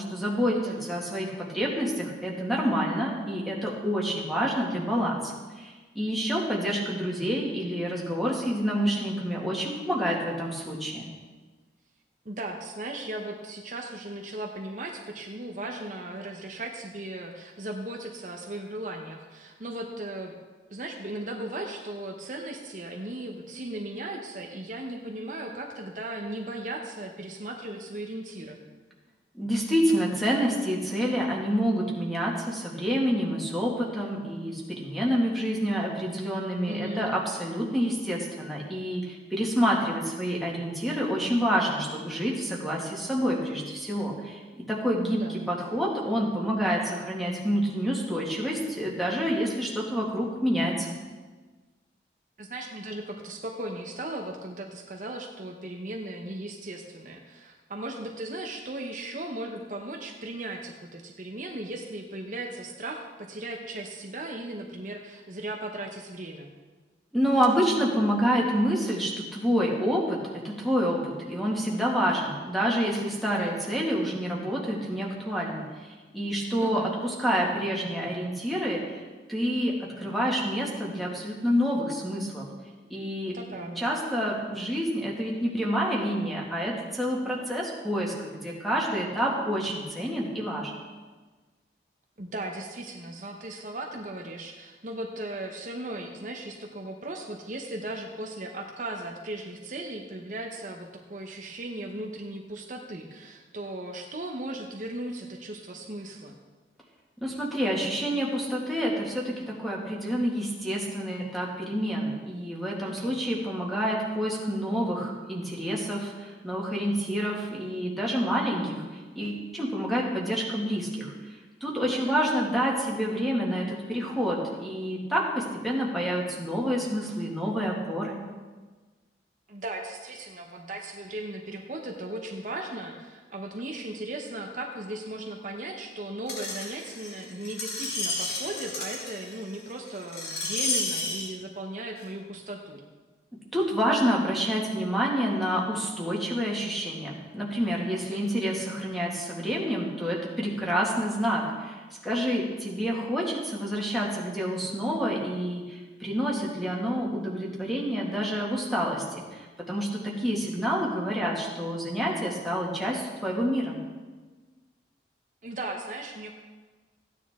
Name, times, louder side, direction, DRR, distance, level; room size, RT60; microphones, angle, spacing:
voice 1, 0.0-11.1 29.3-44.4 44.7-50.9 67.1-79.0 79.3-82.4 82.9-83.3 83.8-90.7 107.2-118.8 119.2-128.2 143.5-163.8, equal, ahead, -5 dB, 2.0 m, -28 dB
voice 2, 0.5-0.9 12.2-20.4 20.7-28.6 36.7-37.1 45.0-45.4 52.4-66.5 73.3-73.6 76.5-77.0 83.3-83.9 92.2-106.4 112.8-113.1 122.0-122.3 129.5-142.8 148.1-148.3 165.4-166.3, right 1 dB, 45° right, 1 dB, 1.0 m, -37 dB
Screech, 136.3-141.3 142.0-142.1, left 2 dB, 70° left, 3.0 m, -31 dB
15.0 x 9.5 x 3.7 m, 1.3 s
head